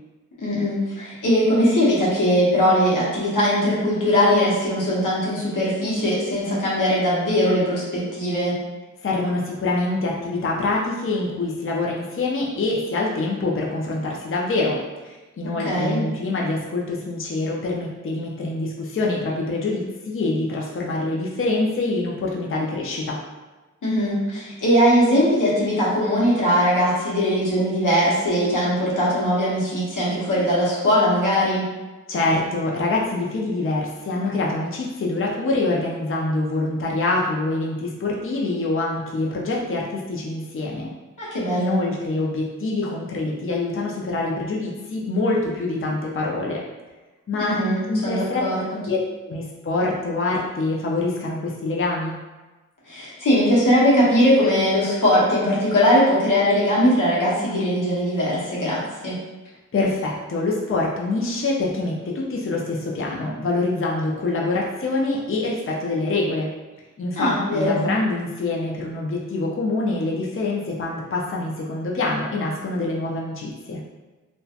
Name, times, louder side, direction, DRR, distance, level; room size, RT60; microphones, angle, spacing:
voice 1, 0.4-8.5 15.6-16.0 23.8-31.7 41.2-41.8 47.4-48.8 52.9-59.2 67.2-67.8, equal, 90° left, -7 dB, 0.8 m, -20 dB
voice 2, 9.0-14.8 15.0-23.2 32.1-40.9 41.3-46.6 47.3-47.6 47.9-48.4 48.8-49.0 49.3-52.1 59.7-66.5 67.0-73.8, left 2 dB, 45° left, -3 dB, 0.5 m, -25 dB
2.6 x 2.2 x 2.3 m, 1.2 s
cardioid pair, 40°, 30 cm